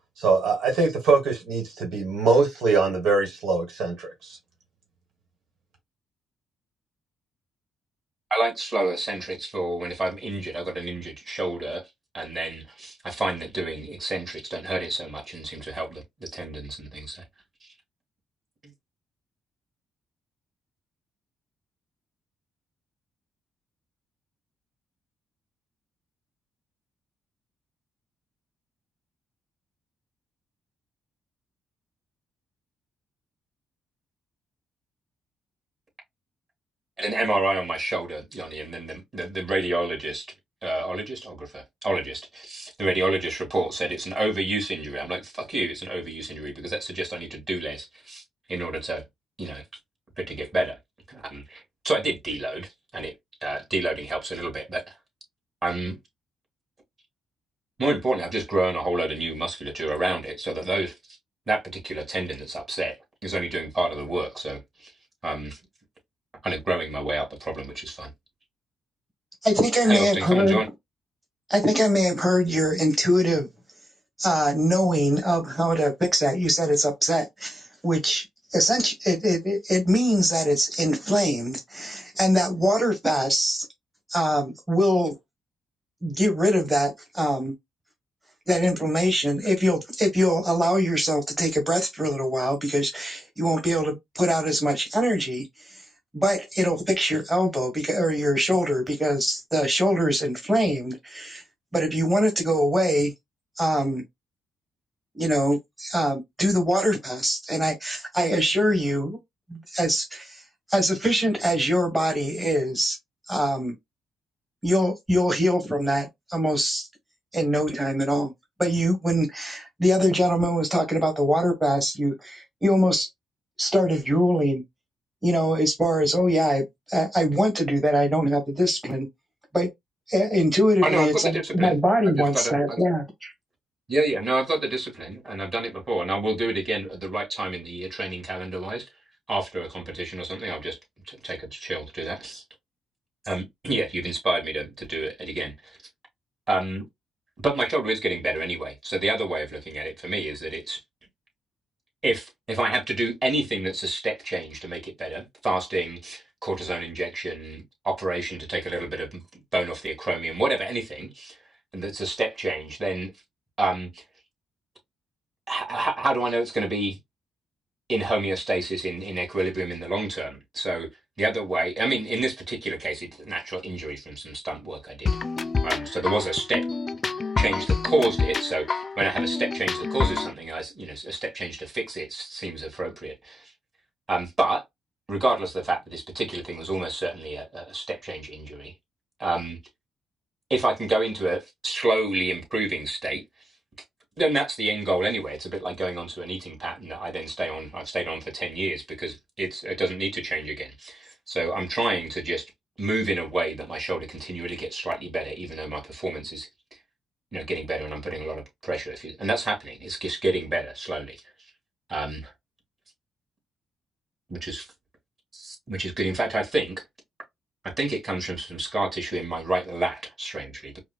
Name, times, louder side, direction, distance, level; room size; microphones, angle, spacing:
voice 1, 0.2-4.4, right 4 dB, 80° right, 1.4 m, -23 dB
voice 2, 8.3-11.8 12.1-17.2 37.0-40.3 40.6-48.2 48.5-49.0 49.4-49.6 50.2-50.8 51.1-53.1 53.4-54.9 55.6-56.0 57.8-60.9 61.5-63.0 63.2-64.9 65.2-65.6 66.4-68.1 69.8-70.7 130.8-131.7 132.0-132.8 133.9-138.9 139.3-140.8 141.1-142.4 143.3-145.8 146.5-146.8 147.4-150.8 152.0-159.2 159.5-161.4 161.7-163.1 163.6-164.0 165.5-167.0 167.9-170.9 171.2-175.1 175.6-176.7 177.4-183.5 184.1-184.6 185.1-188.7 189.2-189.6 190.5-193.2 194.2-202.5 202.8-206.5 207.3-211.2 211.9-212.3 214.3-214.7 215.3-216.8 217.6-220.8, right 2 dB, 35° right, 2.2 m, -29 dB
voice 3, 69.4-70.6 71.5-73.5 74.2-78.2 78.5-83.6 84.1-85.1 86.0-87.5 88.5-95.8 96.1-101.4 101.7-103.1 103.6-104.0 105.1-109.2 109.5-110.4 110.7-113.0 113.3-113.7 114.6-116.9 117.3-118.3 118.6-123.1 123.6-124.6 125.2-129.1 129.5-129.7 130.1-133.3, equal, 10° right, 1.3 m, -23 dB
sound 1, 175.1-180.3, left 4 dB, 35° left, 0.4 m, -27 dB
4.8 x 2.2 x 2.3 m
cardioid pair, 90°, 0 cm